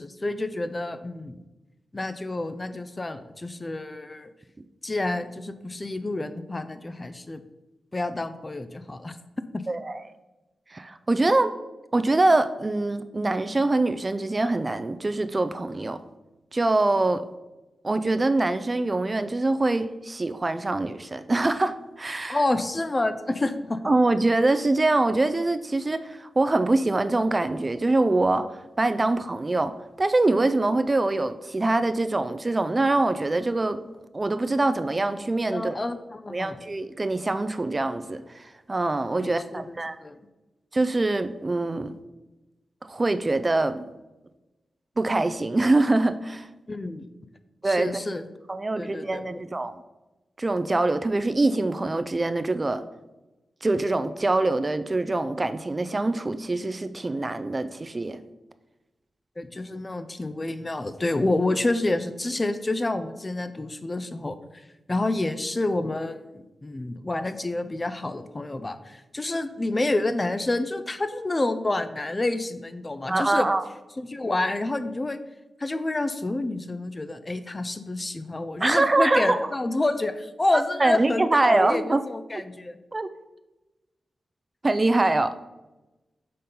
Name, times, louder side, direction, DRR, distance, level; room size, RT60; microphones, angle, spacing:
voice 1, 0.0-1.4 1.9-4.3 4.8-7.4 7.9-9.2 22.3-23.8 35.5-36.6 39.2-40.2 46.7-47.0 47.6-48.3 48.8-49.4 59.4-64.4 64.9-73.5 74.0-75.2 75.6-82.8, left 2 dB, 30° left, 10 dB, 0.6 m, -28 dB
voice 2, 9.7-10.0 10.7-11.5 11.9-16.0 16.5-17.3 17.8-22.4 23.8-28.5 28.8-33.8 34.1-35.8 36.3-40.0 40.7-41.9 42.9-43.9 45.0-46.5 47.6-48.0 48.5-49.7 50.4-52.8 53.6-58.2 73.1-73.7 78.6-79.5 80.8-82.0 82.9-83.1 84.6-85.3, right 2 dB, 35° right, 11 dB, 0.5 m, -24 dB
6.6 x 3.8 x 5.4 m, 1.0 s
supercardioid pair, 40°, 0 cm